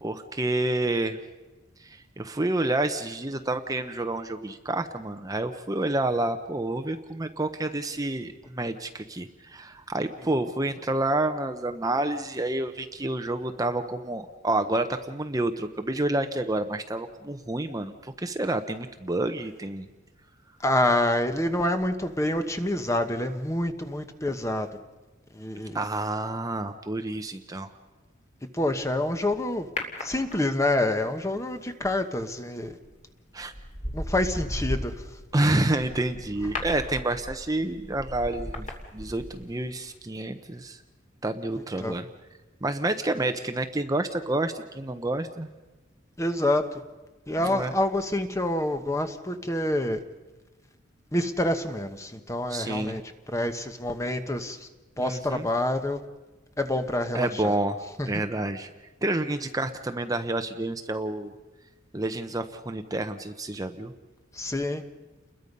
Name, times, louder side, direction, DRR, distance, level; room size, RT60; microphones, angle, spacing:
voice 1, 0.0-1.2 1.8-19.9 25.7-27.7 33.3-33.5 35.3-38.7 38.9-40.8 41.2-42.1 42.6-45.5 47.4-47.7 52.5-53.0 55.0-55.5 57.1-58.7 59.0-61.3 61.9-63.9, right 2 dB, 20° right, 7 dB, 0.8 m, -29 dB
voice 2, 20.6-24.7 25.3-25.8 28.5-29.7 30.0-32.8 33.9-34.9 41.5-42.0 46.2-46.7 47.3-50.0 51.1-53.0 53.3-54.7 55.0-56.0 56.6-57.5 58.0-58.1 64.3-64.8, left 1 dB, 15° left, 8 dB, 1.1 m, -27 dB
sound 1, 29.8-30.8 32.7-32.9 33.4-39.6 39.9-40.0, left 1 dB, 40° left, 3.0 m, -36 dB
29.5 x 21.5 x 5.4 m, 1.2 s
head